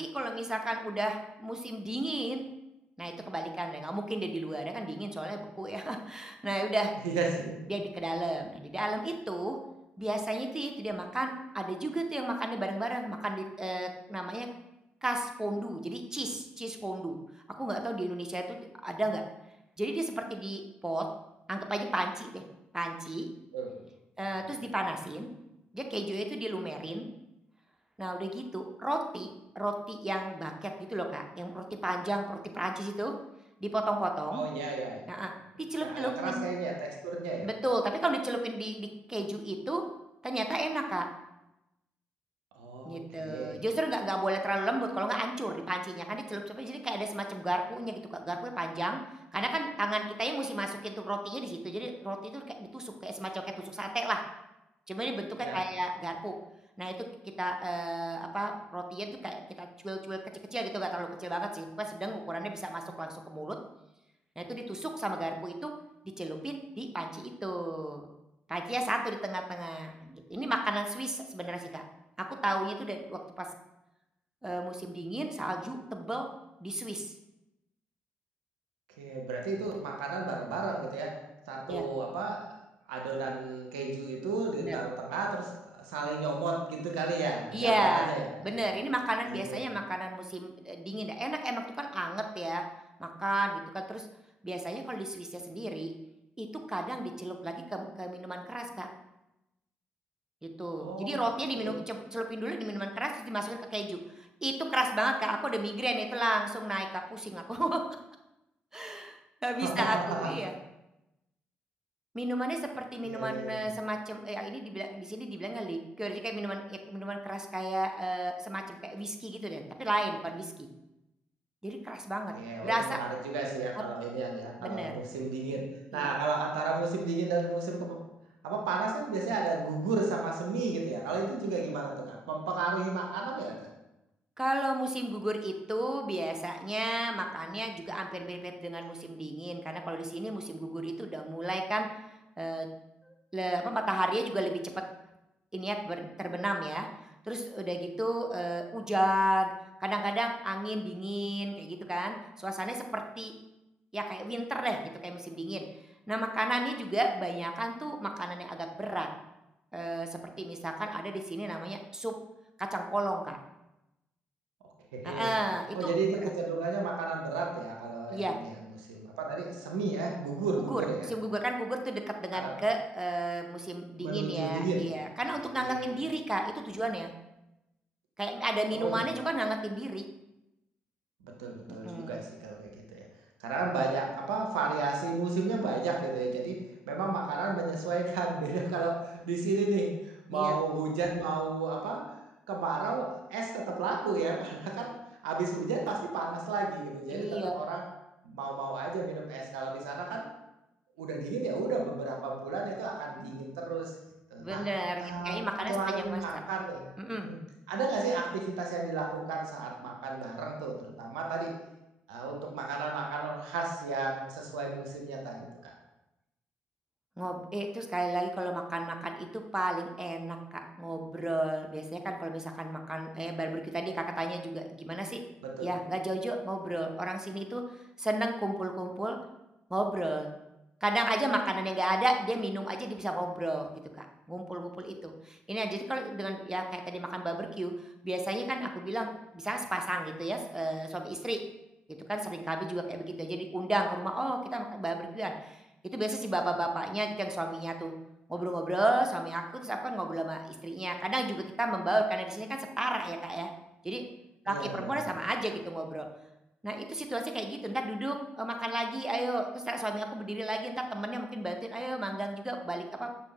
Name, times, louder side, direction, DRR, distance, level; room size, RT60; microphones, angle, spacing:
voice 1, 0.0-2.4 3.0-6.9 7.7-9.6 10.0-14.5 15.0-17.2 17.6-19.2 19.8-21.1 21.5-22.4 22.7-23.3 24.2-25.3 25.7-27.1 28.0-29.3 29.5-33.1 33.6-34.4 35.1-35.3 35.6-36.4 37.4-39.8 40.2-41.1 42.8-49.0 49.3-54.2 54.9-56.4 56.8-57.1 57.4-60.2 60.5-63.6 64.4-65.7 66.2-68.1 68.5-71.8 72.2-73.5 74.4-76.3 76.6-77.1 81.7-81.8 84.6-84.8 87.5-88.1 88.4-92.6 93.0-94.1 94.4-95.9 96.4-98.9 100.4-107.8 108.7-110.5 112.1-120.7 121.6-122.3 122.6-123.0 124.6-125.0 125.9-126.1 134.4-141.9 142.4-142.7 143.0-144.8 145.5-146.9 147.2-149.5 149.8-153.3 153.9-155.6 156.1-159.1 159.7-162.1 162.6-163.4 165.0-165.9 166.2-166.3 168.1-168.4 170.6-177.1 178.2-180.1 181.7-182.1 190.3-190.6 197.1-197.5 204.4-206.2 207.0-207.3 217.2-225.2 225.6-227.6 228.0-229.2 229.7-230.3 230.8-233.7 234.0-241.4 241.9-247.9 248.3-253.5 253.8-254.0 254.5-256.1 256.6-263.2, right 1 dB, 10° right, 3 dB, 0.7 m, -33 dB
voice 2, 7.0-7.7 23.5-23.7 34.3-35.0 35.8-37.5 42.6-43.6 55.4-55.6 79.0-81.1 81.5-82.5 82.9-88.3 89.3-89.6 100.8-101.2 101.5-101.7 109.6-110.3 113.0-113.6 122.3-125.7 125.9-128.0 128.4-133.7 164.9-165.3 165.7-171.1 172.3-172.6 174.0-174.9 175.6-175.9 178.7-179.0 181.2-183.1 183.4-192.2 192.5-194.9 195.2-197.8 198.2-200.3 201.0-203.9 204.3-204.6 205.0-205.4 205.7-206.9 207.2-207.4 207.7-211.5 212.1-215.7 225.4-225.6 254.5-254.9, right 4 dB, 80° right, 2 dB, 0.4 m, -33 dB
6.1 x 2.7 x 2.9 m, 0.91 s
hypercardioid pair, 40°, 5 cm